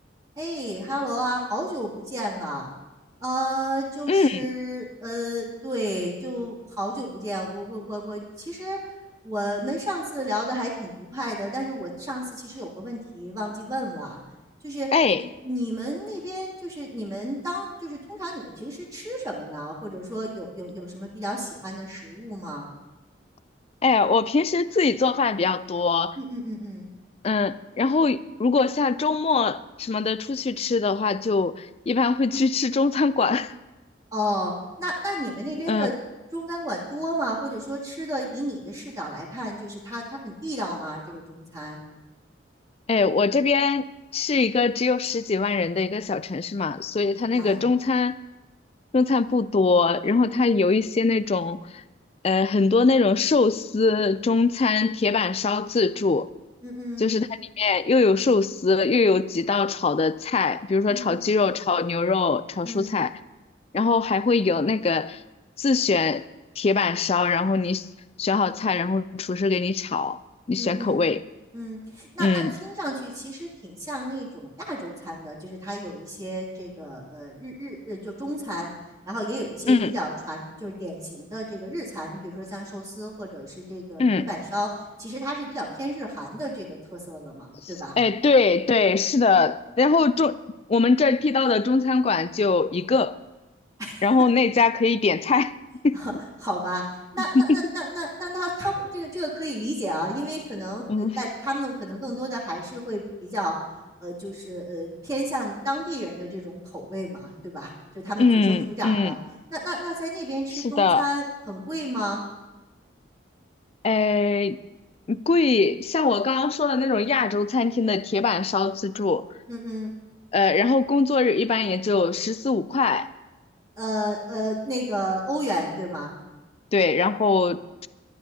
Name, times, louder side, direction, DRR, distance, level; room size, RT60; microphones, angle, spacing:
voice 1, 0.4-2.7 3.2-8.8 9.2-14.2 14.6-14.9 15.1-22.7 26.2-26.9 34.1-34.5 34.8-36.0 36.3-41.8 47.0-47.6 56.6-57.1 60.9-61.2 62.6-62.9 70.6-71.1 71.5-78.7 79.1-84.7 85.0-87.9 93.8-94.0 95.9-96.1 96.4-103.6 104.0-107.7 108.0-109.1 109.5-112.2 119.5-119.9 123.8-126.1, equal, 20° right, -4 dB, 2.4 m, -32 dB
voice 2, 4.1-4.5 14.9-15.2 23.8-26.2 27.2-33.5 35.7-35.9 42.9-43.9 44.1-48.2 48.9-51.8 52.2-56.3 57.0-63.1 63.7-65.2 65.6-66.2 66.6-67.9 68.2-70.2 70.5-71.2 72.2-72.5 79.7-80.0 84.0-84.3 87.6-90.4 90.7-93.2 94.0-95.6 95.8-96.0 97.3-97.6 100.9-101.2 108.2-109.1 110.5-111.0 113.8-114.6 115.1-119.2 120.3-123.1 126.7-127.9, left 4 dB, 35° left, 15 dB, 0.4 m, -22 dB
21.5 x 12.0 x 2.8 m, 1.1 s
head